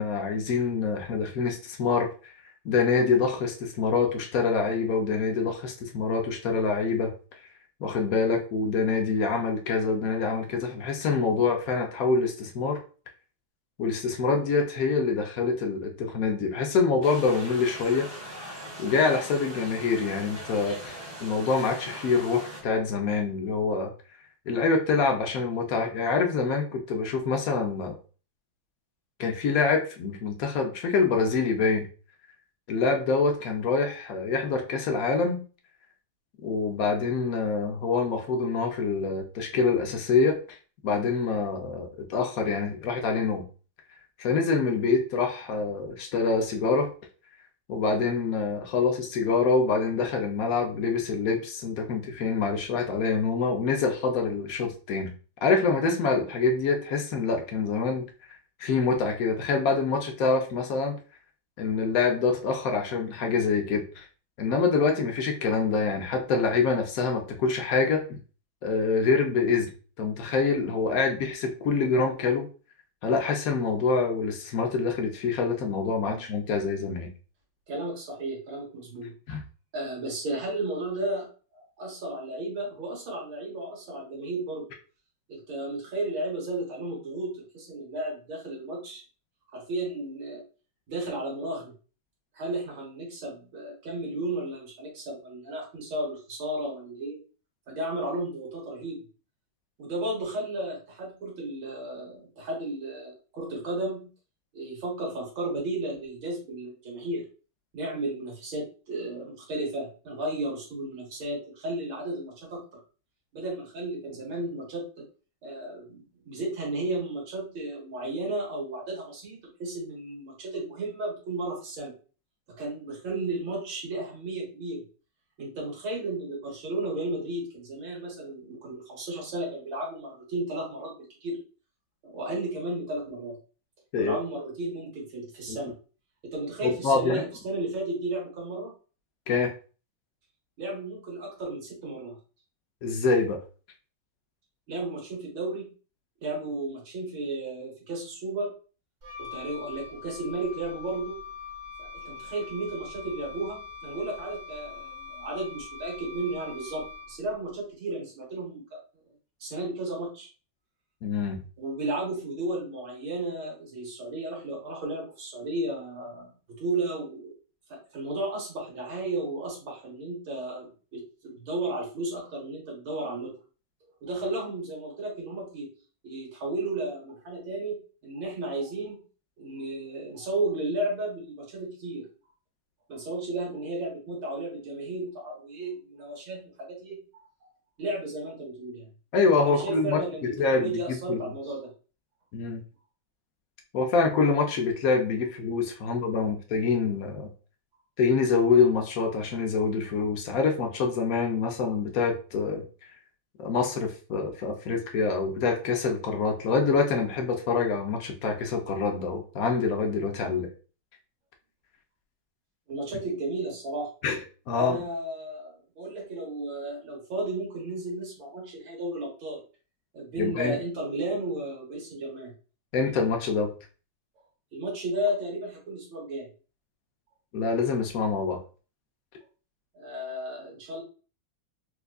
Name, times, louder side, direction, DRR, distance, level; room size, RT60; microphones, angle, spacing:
voice 1, 0.0-2.3 2.6-7.1 7.8-12.8 13.8-18.4 18.8-23.9 24.5-27.9 29.2-31.9 32.7-35.4 36.4-40.6 40.8-43.4 44.2-46.9 47.7-55.1 55.4-58.0 58.6-61.0 61.6-64.1 64.4-68.2 68.6-72.5 73.0-77.1 79.3-79.4 133.9-134.1 136.6-137.2 139.3-139.5 142.8-143.4 161.0-161.4 189.1-190.7 191.1-191.2 192.3-192.6 193.7-197.3 198.0-202.6 203.4-210.5 214.0-214.2 214.5-214.8 220.2-220.6 222.7-223.5 227.3-228.4, left 4 dB, 75° left, 3 dB, 0.8 m, -26 dB
sound 1, 17.0-22.6, right 1 dB, 30° right, 0.5 m, -41 dB
voice 2, 77.7-79.1 79.7-84.6 85.3-89.0 89.5-90.4 90.9-91.7 92.3-97.2 97.7-99.0 99.8-104.1 104.5-107.3 107.7-112.6 113.3-115.0 115.4-121.9 122.6-124.8 125.4-131.4 132.0-133.4 134.0-135.7 136.2-138.7 140.6-142.2 144.7-145.7 146.2-148.5 149.2-151.2 151.8-158.8 159.4-160.3 161.6-166.3 166.6-167.3 167.7-173.3 174.0-175.7 176.0-179.0 179.4-182.1 182.9-187.0 187.8-188.9 189.5-191.7 212.7-213.9 214.6-219.4 219.9-222.3 224.5-226.3 229.7-230.8, right 1 dB, 80° right, -2 dB, 2.2 m, -33 dB
Wind instrument woodwind instrument, 149.0-157.3, left 5 dB, 50° right, 0.9 m, -42 dB
4.5 x 2.4 x 2.3 m, 0.36 s
omnidirectional pair, 2.2 m